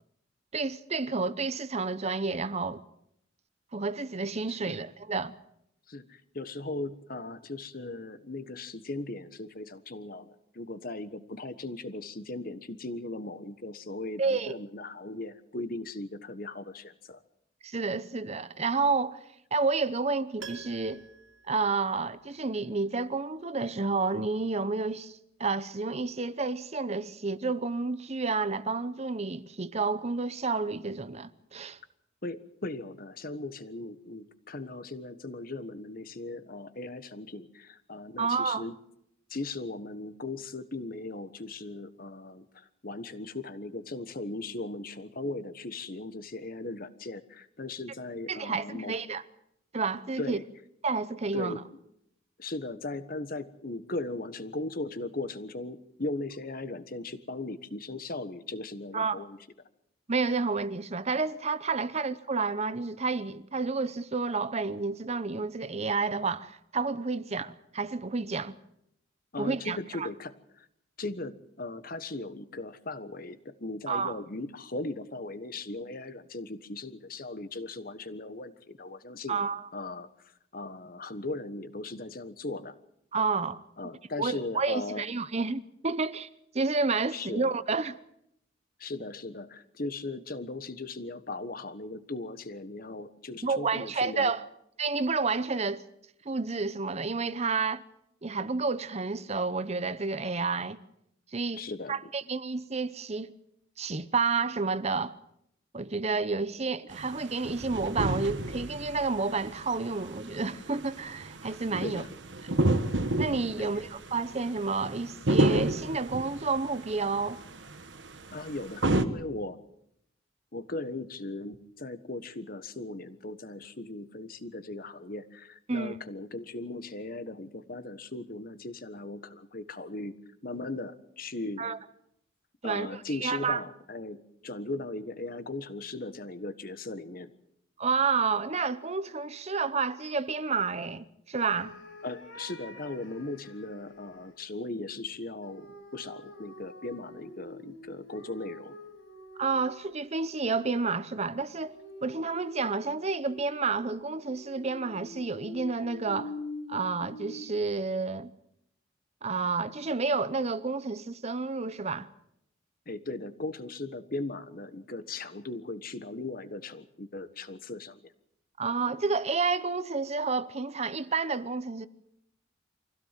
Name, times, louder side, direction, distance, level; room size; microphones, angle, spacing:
voice 1, 0.5-2.8 3.7-5.3 14.2-14.5 17.6-19.2 19.5-21.0 21.5-31.8 38.2-38.6 48.3-49.2 49.7-50.4 50.8-51.6 58.9-59.2 60.1-68.6 69.4-70.1 73.9-74.2 79.3-79.7 83.1-83.6 84.2-86.3 86.5-88.0 93.4-94.4 94.8-95.8 96.2-97.8 98.2-100.8 101.3-101.6 101.9-103.3 103.8-105.2 105.7-112.0 113.2-117.4 125.7-125.9 131.6-131.8 132.6-133.6 137.8-141.7 149.4-156.3 156.7-158.3 159.2-162.1 168.6-171.9, right 4 dB, 35° right, 0.8 m, -30 dB
voice 2, 4.5-4.8 5.9-17.2 32.2-38.7 39.3-49.0 50.2-50.4 51.3-51.6 52.4-59.4 69.3-70.7 71.0-79.4 79.7-80.1 80.5-82.8 83.8-85.0 87.1-87.5 88.8-94.3 101.5-102.1 111.8-112.1 113.6-113.7 118.3-119.6 120.5-130.1 130.4-131.7 132.6-137.3 142.0-145.7 145.9-148.8 162.9-168.0, left 2 dB, 50° left, 1.3 m, -38 dB
Piano, 20.4-22.5 22.8-22.9, right 5 dB, 80° right, 2.5 m, -48 dB
sound 1, 106.9-119.1, right 1 dB, 65° right, 1.4 m, -30 dB
sound 2, 141.4-144.4 145.4-150.2 151.6-157.7, left 1 dB, 90° left, 5.1 m, -46 dB
24.5 x 16.0 x 7.6 m
head